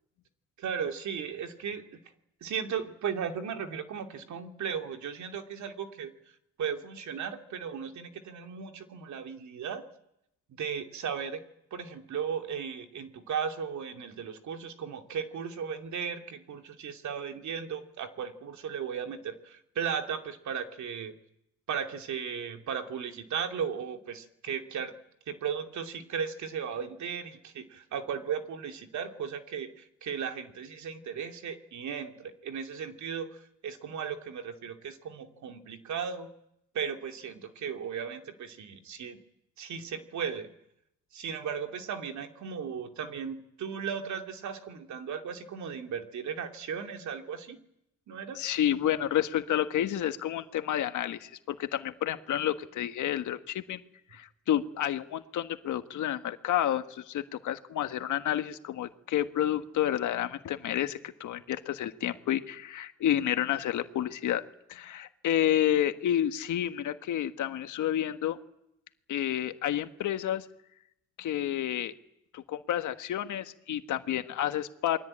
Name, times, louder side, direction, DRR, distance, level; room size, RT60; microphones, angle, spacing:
voice 1, 0.6-1.8 2.4-6.1 6.6-9.8 10.6-11.4 11.7-21.1 21.7-25.0 25.3-36.3 36.7-39.2 39.6-40.5 41.1-47.6 48.1-48.4, right 7 dB, 70° right, 5 dB, 2.6 m, -36 dB
voice 2, 48.4-53.8 54.1-64.4 64.7-68.4 69.1-70.5 71.2-71.9 72.3-75.0, left 11 dB, 75° left, 9 dB, 1.6 m, -30 dB
28.5 x 22.5 x 8.8 m, 0.84 s
cardioid pair, 90°, 30 cm